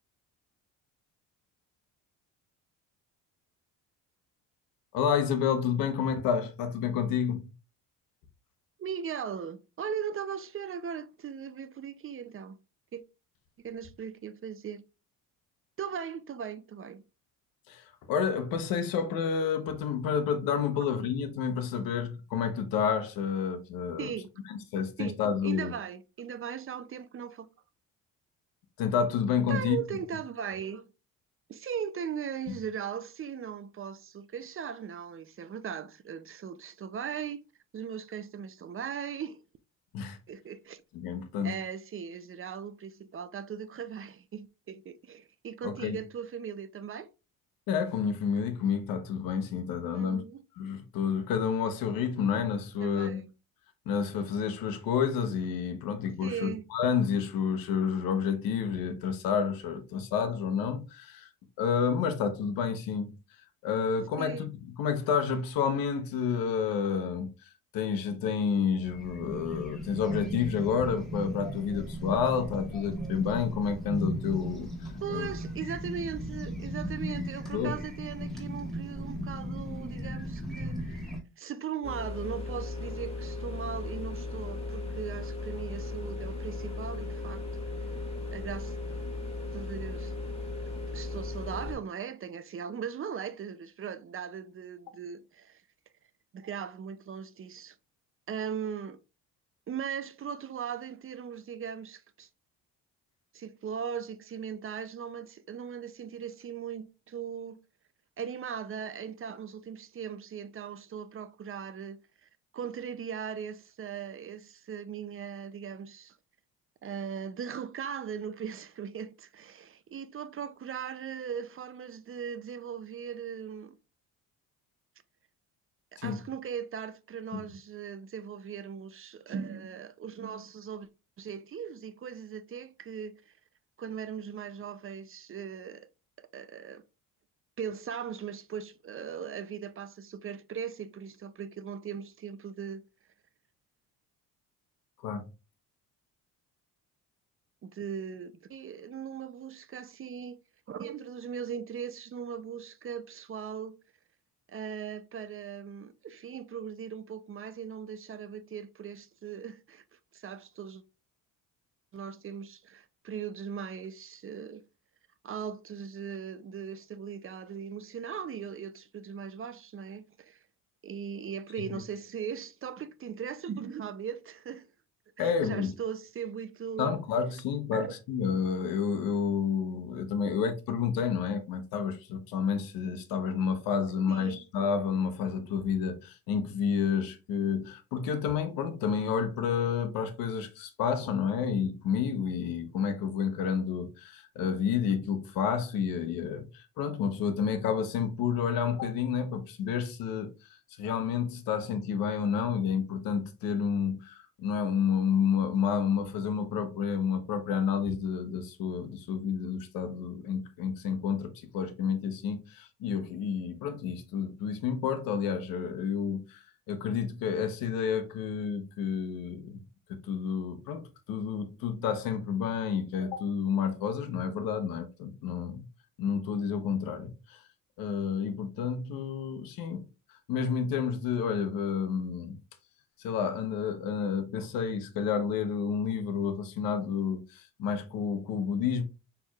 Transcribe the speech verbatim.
Olá Isabel, tudo bem? Como é que estás? Está tudo bem contigo? Miguel, olha, não estava à espera agora de te ver por aqui, então. O que é que andas por aqui a fazer? Estou bem, estou bem, estou bem. Ora, eu passei só para, para, te para- para te dar uma palavrinha também para saber como é que tu estás, eh, Sim, eh, se, se tens sim, ainda estado, bem, ainda bem, já há um tempo que não falo. tem estado tudo bem contigo. Não tenho estado bem. Sim, tenho em geral, sim, não posso queixar, não, isso é verdade. De saúde estou bem, os meus cães também estão bem. É importante. Eh, sim, em geral, o principal está tudo a correr bem. E Ok. contigo, a tua família também? É, com a minha família e comigo está tudo bem, sim, está, andamos Hum, todos, cada um ao seu ritmo, não é? Na sua, também. na sua, fazer as suas coisas e pronto, e com os seus Sim. planos e os seus, os seus objetivos e traçar os seus traçados ou não. Uh, mas está tudo bem, sim. Uh, como é que tu, Sim. como é que tu estás pessoalmente? Uh, tens, tens, uh, tens objetivos agora para, para a tua vida pessoal? Está tudo a correr bem? Como é que anda o teu uh, Pois, exatamente, exatamente. Eu por acaso setor? até ando aqui num período um bocado, digamos que, se por um lado não posso dizer que estou mal e não estou, porque acho que para mim a saúde é o principal e de facto, a graças a Deus estou saudável, não é? Tenho assim algumas maleitas, mas pronto, nada de, de, de grave, muito longe disso. Hum, mas por outro lado, em termos, digamos que psicológicos e mentais, não me, não me ando a sentir assim muito animada então, nos últimos tempos, e então estou a procurar contrariar essa, essa minha, digamos, uh, derrocada no pensamento. E estou a procurar uh, formas de desenvolver. Uh, acho que Sim. nunca é tarde para nós uh, desenvolvermos uh, os nossos objetivos e coisas até que quando éramos mais jovens uh, uh, pensámos, mas depois uh, a vida passa super depressa e por isto ou por aquilo não temos tempo de, Claro. de, de numa busca assim, dentro dos meus interesses, numa busca pessoal uh, para, enfim, progredir um pouco mais e não me deixar abater por este, sabes, todos nós temos períodos mais uh, altos de, de estabilidade emocional e outros períodos mais baixos, não é? E, e é por aí. Não sei se este tópico te interessa, porque realmente É, já estou a ser muito. não, claro que sim, claro que sim. Eu, eu, eu, eu também, eu é que te perguntei, não é? Como é que estavas pessoalmente, se estavas numa fase mais Sim, estável, numa fase da tua vida em que vias que. Porque eu também, pronto, também olho para, para as coisas que se passam, não é? E comigo, e como é que eu vou encarando a vida e aquilo que faço, e, a- e a- pronto, uma pessoa também acaba sempre por olhar um bocadinho, né? Para perceber se, se realmente se está a sentir bem ou não, e é importante ter um não é uma, uma, uma- uma- fazer uma própria, uma própria análise de- da sua, da sua vida, do estado em que, em que se encontra psicologicamente e assim, e, eu, e pronto, isto, tudo, tudo isso me importa, aliás, eu, eu acredito que essa ideia que, que, que tudo, pronto, que tudo, tudo está sempre bem e que é tudo um mar de rosas, não é verdade, não é? Portanto, não, não estou a dizer o contrário. Uh, e portanto, sim, mesmo em termos de, olha, hum, sei lá, anda, anda- pensei se calhar ler um livro relacionado mais com, com o budismo,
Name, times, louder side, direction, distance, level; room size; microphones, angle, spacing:
voice 1, 4.9-7.5 17.7-24.1 24.5-25.7 28.8-30.0 32.5-32.6 39.9-40.2 40.9-41.5 45.6-46.0 47.7-50.2 50.6-53.2 53.9-61.3 61.6-63.1 63.6-75.3 77.5-77.8 126.0-126.2 127.3-127.4 145.0-145.2 171.7-171.8 175.2-175.7 176.8-200.3 200.8-219.6 219.9-225.6 226.0-227.5 227.8-229.9 230.1-232.4 233.0-238.8, left 7 dB, 80° left, 1.0 m, -30 dB
voice 2, 8.8-12.6 12.9-13.0 13.6-14.8 15.8-17.0 24.0-24.3 25.0-25.2 25.4-27.5 29.5-30.8 31.5-37.4 37.7-39.4 40.3-40.8 41.4-47.1 49.9-50.4 52.8-53.3 56.2-56.6 64.2-64.4 75.0-81.0 81.4-87.6 88.3-88.8 89.5-90.1 90.9-95.6 96.3-97.8 98.3-99.0 99.7-102.3 103.3-107.6 108.2-116.2 116.8-123.8 125.9-130.9 131.2-133.2 133.8-135.9 136.3-136.8 137.6-142.8 147.6-150.4 150.7-153.7 154.5-159.8 160.1-160.8 161.9-164.6 165.2-170.4 170.8-174.7 175.2-176.9 177.7-177.9 184.1-184.4, right 7 dB, 40° right, 0.6 m, -39 dB
sound 1, 68.8-81.2, equal, ahead, 2.1 m, -37 dB
sound 2, 81.8-91.7, left 3 dB, 15° left, 2.1 m, -36 dB
6.1 x 3.4 x 2.4 m
supercardioid pair, 80°, 35 cm